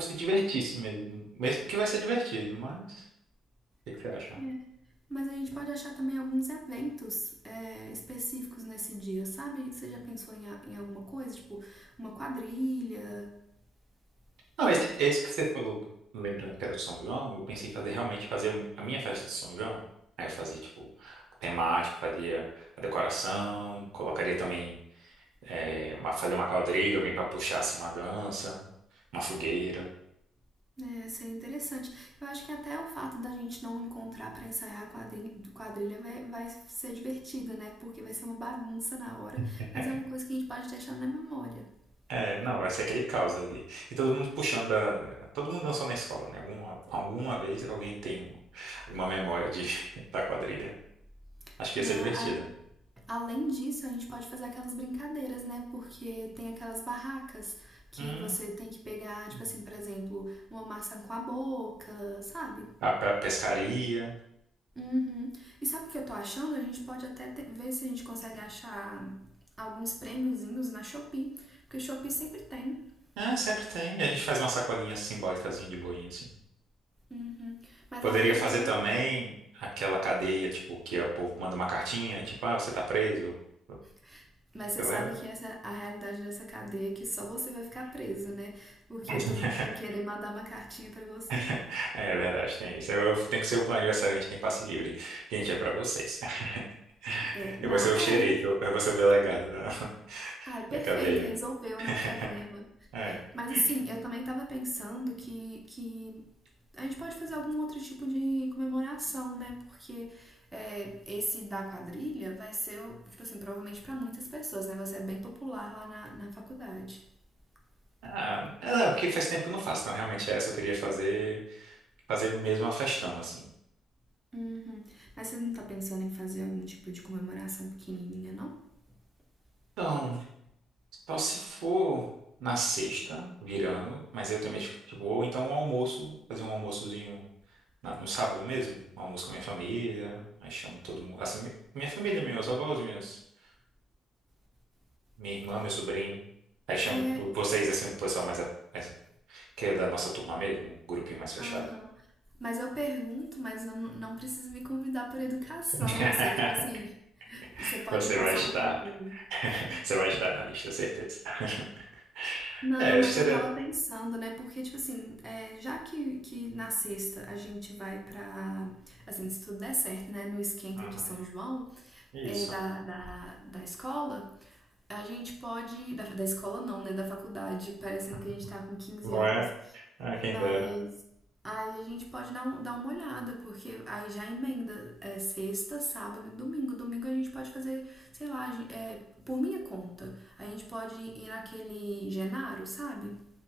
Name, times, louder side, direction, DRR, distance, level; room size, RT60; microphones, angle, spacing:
voice 1, 0.0-3.0 4.0-4.4 14.6-15.8 16.1-19.8 20.2-25.1 25.4-28.6 29.1-29.9 39.7-40.0 42.1-50.7 51.6-52.3 58.0-58.4 62.8-64.1 73.2-76.3 78.0-83.4 83.7-83.8 84.8-85.0 89.1-89.6 91.3-96.6 97.0-101.2 101.8-102.3 102.9-103.2 103.5-103.6 118.0-121.8 122.1-123.5 129.8-130.2 131.1-132.1 132.4-137.2 137.8-143.2 145.2-146.2 146.7-148.4 148.7-148.9 149.3-151.6 155.8-156.5 157.5-158.7 159.1-163.4 170.8-171.1 172.1-172.5 179.0-179.4 179.7-180.6, right 2 dB, 90° right, 0 dB, 0.6 m, -31 dB
voice 2, 4.3-4.7 5.1-13.4 30.8-41.7 51.5-52.4 53.1-62.8 64.8-69.3 69.6-72.9 77.1-78.7 84.0-84.3 84.5-91.5 97.3-98.4 100.5-102.6 103.0-106.3 106.7-117.0 118.0-118.1 124.3-128.6 145.6-145.7 146.8-147.2 151.3-151.9 152.4-156.9 157.2-159.1 159.5-159.6 162.6-179.4 180.2-180.9 181.4-193.3, right 1 dB, 15° right, 0 dB, 0.5 m, -37 dB
2.7 x 2.5 x 2.2 m, 0.76 s
cardioid pair, 90°, 0 cm